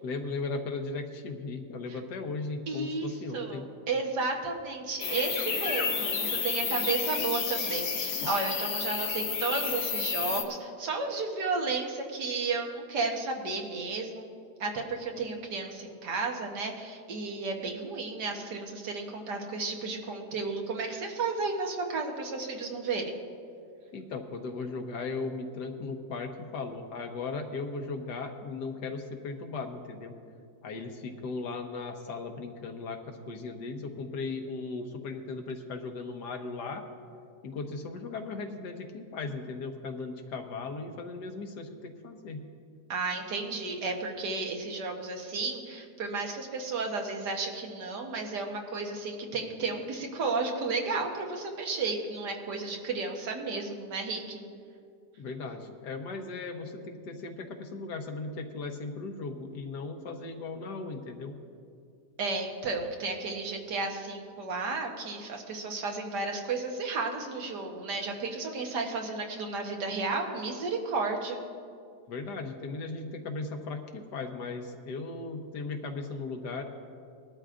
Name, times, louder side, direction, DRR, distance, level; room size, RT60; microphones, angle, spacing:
voice 1, 0.0-3.6 23.9-30.1 30.6-36.8 37.4-42.4 55.2-61.3 72.1-76.6, left 3 dB, 90° left, 4 dB, 1.6 m, -37 dB
voice 2, 2.7-14.2 14.6-23.1 42.9-54.4 62.2-71.4, right 3 dB, 85° right, 2 dB, 1.8 m, -33 dB
sound 1, 5.0-10.4, left 6 dB, 70° left, 1.4 m, -31 dB
19.5 x 12.0 x 2.5 m, 2.3 s
omnidirectional pair, 1.7 m